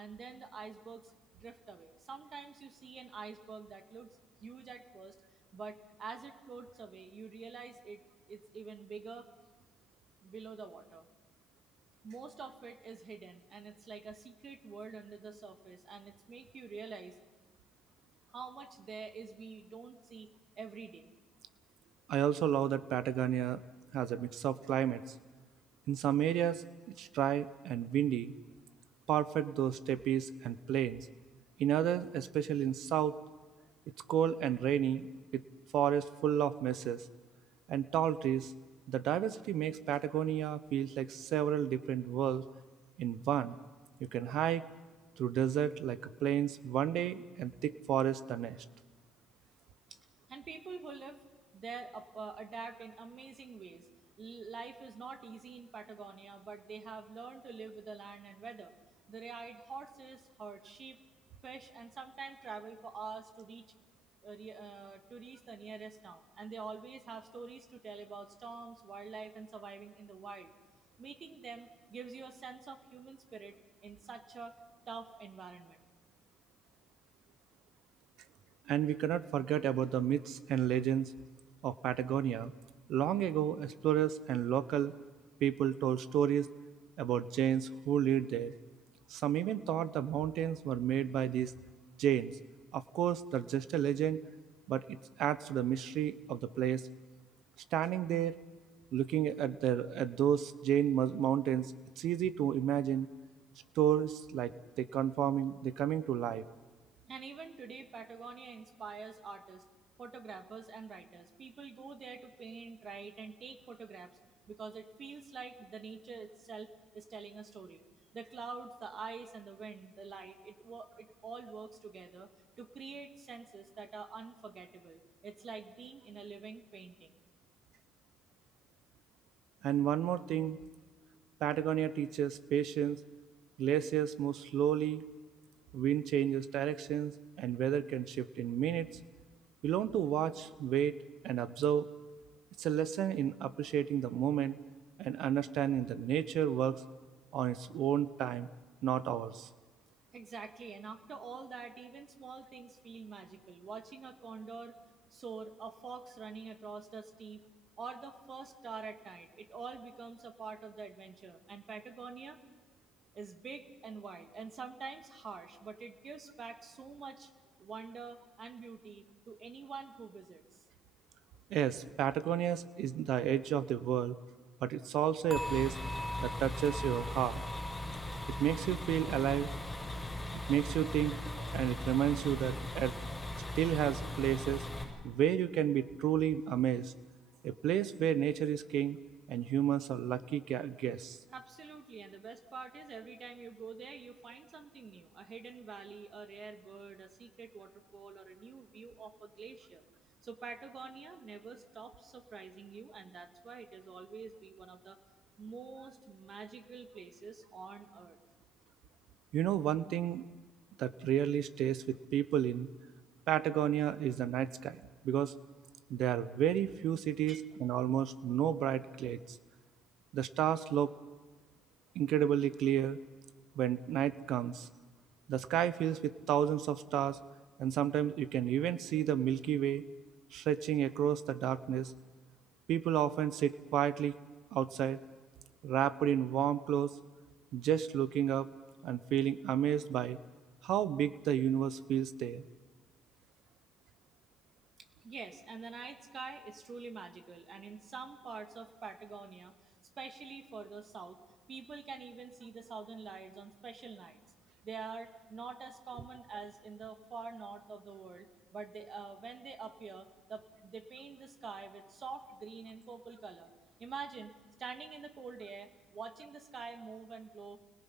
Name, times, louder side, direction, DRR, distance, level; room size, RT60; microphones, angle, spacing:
voice 1, 0.0-4.1 4.4-5.2 5.5-8.0 8.3-9.3 10.2-11.1 12.0-17.2 18.3-21.1 33.6-33.7 49.9-50.0 50.3-51.2 51.5-53.9 54.2-58.7 59.1-61.0 61.4-63.6 64.2-70.5 71.0-73.6 73.8-74.5 74.9-75.8 107.1-109.6 110.0-114.2 114.5-117.8 118.1-122.3 122.6-127.2 150.1-154.7 155.1-157.4 157.8-162.4 163.1-167.3 167.6-170.6 191.3-199.8 200.2-205.0 205.4-208.2 217.3-217.4 245.0-249.5 250.0-251.2 251.5-254.2 254.6-258.3 258.5-263.5 263.8-267.6, right 5 dB, 50° right, 7 dB, 2.2 m, -47 dB
voice 2, 22.1-23.6 23.9-25.0 25.9-28.3 29.1-31.1 31.6-33.1 34.1-35.4 35.7-37.1 37.7-38.5 38.9-42.4 43.0-43.5 44.0-44.6 45.2-48.6 78.7-81.1 81.6-82.5 82.9-84.9 85.4-86.5 87.0-88.5 89.1-91.5 92.0-92.3 92.7-94.2 94.7-96.8 97.7-98.4 98.9-103.1 103.8-106.4 129.6-130.6 131.4-133.0 133.6-135.0 135.7-138.9 139.6-140.9 141.2-141.9 142.6-144.6 145.0-146.8 147.3-148.5 148.8-149.5 171.5-174.2 174.6-175.8 176.2-177.4 178.4-179.5 180.5-182.9 183.5-184.6 185.0-186.9 187.4-189.0 189.3-191.2 209.3-210.2 210.8-212.7 213.3-215.3 215.9-219.4 220.1-220.9 221.9-223.0 223.6-224.7 225.3-227.2 227.6-229.8 230.3-231.9 232.7-234.1 234.5-235.0 235.6-236.9 237.5-238.5 238.8-240.2 240.6-242.4, right 10 dB, 75° right, 16 dB, 0.8 m, -31 dB
sound 1, 175.3-182.4 182.7-183.1 183.6-183.7, left 1 dB, 10° right, 1.0 m, -45 dB
sound 2, 175.4-184.8, left 1 dB, 15° left, 7.7 m, -40 dB
30.0 x 20.5 x 5.7 m, 1.3 s
cardioid pair, 85°, 0 cm